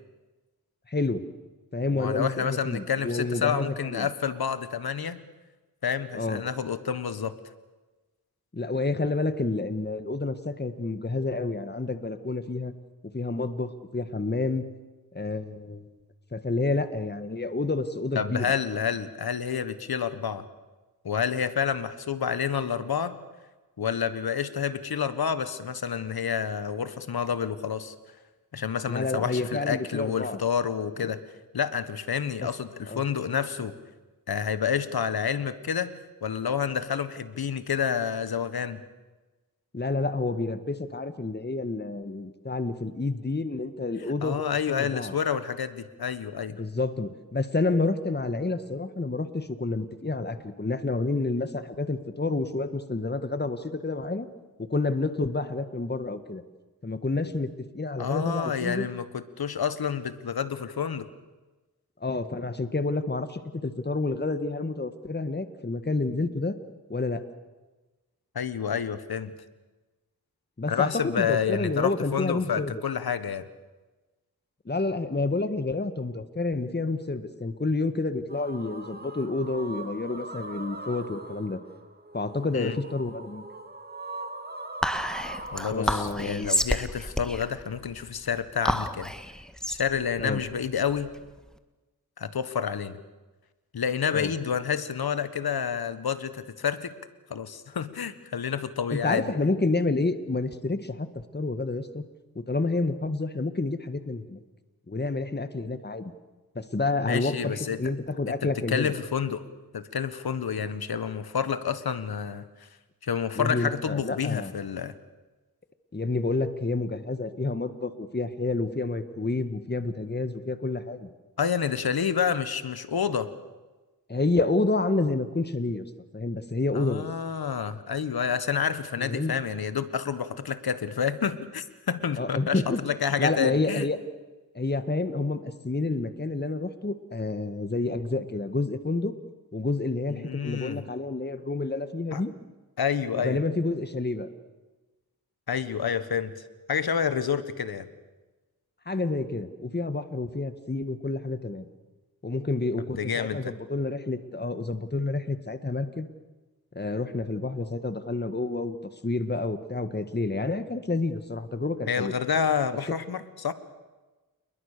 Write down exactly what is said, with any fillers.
حلو. فاهم ما هو ولا لو احنا مثلا مثلا بنتكلم في ستة سبعة ومجهزك ممكن عليه؟ نقفل بعض تمانية. فاهم، بحيث ان اه. ناخد اوضتين بالظبط. لا، وهي خلي بالك ال- ال- الاوضه نفسها كانت مجهزه قوي، يعني عندك بلكونه فيها وفيها مطبخ وفيها حمام. آه ف- فاللي هي لا، يعني هي اوضه بس اوضه طب كبيره. هل هل هل هي بتشيل أربعة؟ وهل هي فعلا محسوبة علينا الأربعة؟ ولا بيبقى قشطة هي بتشيل أربعة بس مثلا هي غرفة اسمها دبل وخلاص؟ عشان مثلا ما لا لا لا، نتسوحش هي في فعلا الأكل بتشيل اربعه. والفطار وكده. لا أنت مش فاهمني، بس أقصد اه الفندق نفسه آه، هيبقى قشطة على علم بكده؟ ولا لو هندخله محبيني كده زوغان؟ لا لا لا، هو بيلبسك، عارف اللي هي ال- البتاع اللي في الايد دي، ان انت الاوضه اه ايوه تحت ايوه، بعض. الاسوره والحاجات دي، ايوه ايوه. بالظبط. بس انا لما رحت مع العيله الصراحه، انا ما رحتش وكنا متفقين على الاكل، كنا احنا واخدين مثلا حاجات الفطار وشويه مستلزمات غدا بسيطه كده معانا، وكنا بنطلب بقى حاجات من بره او كده. فما كناش متفقين على الغدا تبع اه يعني الفندق. ما كنتوش اصلا بتتغدوا في الفندق؟ اه، فانا عشان كده بقول لك ما اعرفش حته الفطار والغدا دي هل متوفره هناك في المكان اللي نزلته ده ولا لا. ايوه ايوه فهمت. انا بس اعتقد بحسب آه، متوفره، يعني انت لان هو رحت كان فيها فندق روم فككل سيرفيس. حاجه يعني. لا لا لا، ما بقول لك هي غالبا هتبقى متوفره ان فيها روم سيرفيس، كان كل يوم كده بيطلعوا يظبطوا الاوضه ويغيروا مثلا الفوط والكلام ده. فاعتقد هيبقى فيه فطار امم وغدا ممكن. والله بص، يعني لو فيها حته فطار وغدا احنا ممكن نشوف السعر بتاعها عامل كام. السعر اللي لقيناه اه. مش بعيد قوي، هتوفر علينا. لقيناه اه. بعيد وهنحس ان هو لا كده البادجت هتتفرتك خلاص. خلينا في الطبيعي انت عارف احنا عادي. ممكن نعمل ايه؟ ما نشتركش حتى فطار وغدا يا اسطى، وطالما هي محافظه احنا ممكن نجيب حاجاتنا من هناك ونعمل احنا اكل هناك عادي. بس بقى ماشي، هنوفر بس حته ان انت انت تاخد انت اكلك من بتتكلم هنا. في فندق، انت بتتكلم في فندق، يعني مش هيبقى موفر لك اصلا آه، مش هيبقى موفر يا لك ابني حاجه انت تطبخ بيها لا، في ال... يا ابني بقول لك هي مجهزه، فيها مطبخ وفيها حيل وفيها مايكرويف وفيها بوتاجاز وفيها كل حاجه. اه يعني ده شاليه بقى، مش مش اوضه. هي اوضه عامله زي ما تكون شاليه يا اسطى، فاهم؟ بس هي اوضه بس. اه ايوه ايوه، اصل انا عارف الفنادق فاهم. فاهم، يعني يا دوب اخرج بحطك لك كاتل فاهم. اه. مبقاش حاطط لك اي حاجه لا لا، ما تاني. هي هي هي فاهم، هم مقسمين المكان اللي انا روحته آه زي اجزاء كده، جزء فندق وجزء اللي هي الحته اللي بقول لك امم عليها اللي هي الروم اللي انا فيها دي، ايوه وغالبا ايوه في جزء شاليه بقى. ايوه ايوه فهمت، حاجه شبه الريزورت كده يعني. حاجه زي كده، وفيها بحر وفيها بسين وكل حاجه تمام. وممكن بي... طب ده وكنت ساعتها جامد ده. ظبطوا لنا رحله اه ظبطوا لنا رحله ساعتها مركب. آه رحنا في البحر ساعتها ودخلنا جوه وتصوير بقى وبتاع، وكانت ليله يعني، كانت لذيذه الصراحه، التجربه كانت هي حلوه. الغردقه بس بحر احمر صح؟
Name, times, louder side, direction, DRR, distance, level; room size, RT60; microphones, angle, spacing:
voice 1, 0.9-1.2 1.7-4.1 6.1-6.4 8.5-12.7 13.1-14.6 15.1-15.9 16.3-18.5 28.9-30.4 31.0-31.1 32.4-32.5 32.9-33.0 39.7-44.4 44.7-45.1 46.6-54.3 54.6-56.4 56.8-58.9 62.0-66.6 66.9-67.2 70.6-72.7 74.7-81.6 82.1-83.4 85.7-86.5 90.2-90.4 94.1-94.3 98.9-101.1 101.3-102.1 102.4-104.4 104.9-106.1 106.6-108.9 113.4-114.5 115.9-121.1 124.1-125.8 126.1-127.0 129.0-129.4 132.2-132.8 133.2-134.0 134.5-139.1 139.5-142.3 143.1-144.3 148.9-151.7 152.2-156.1 156.7-158.8 159.0-162.1, left 3 dB, 30° left, 11 dB, 1.8 m, -29 dB
voice 2, 1.9-5.2 5.8-7.4 18.1-20.4 21.0-23.1 23.8-27.9 28.5-31.2 31.5-33.7 34.3-35.9 36.2-38.8 44.2-46.6 58.0-61.1 68.3-69.3 70.7-73.4 82.5-82.8 85.5-89.1 89.7-91.1 92.2-93.0 93.7-96.9 97.3-99.3 107.0-107.8 108.4-109.5 109.7-112.4 113.0-114.9 121.4-123.3 126.7-133.9 140.1-140.8 142.1-142.2 142.8-143.4 145.5-146.3 146.7-147.9 153.0-153.5 161.9-163.5, left 7 dB, 90° left, 13 dB, 1.5 m, -29 dB
sound 1, 78.3-85.8, right 2 dB, 25° right, 2.2 m, -41 dB
Whispering, 84.8-91.5, equal, ahead, 2.0 m, -30 dB
29.0 x 21.5 x 6.8 m, 1.2 s
cardioid pair, 50°, 36 cm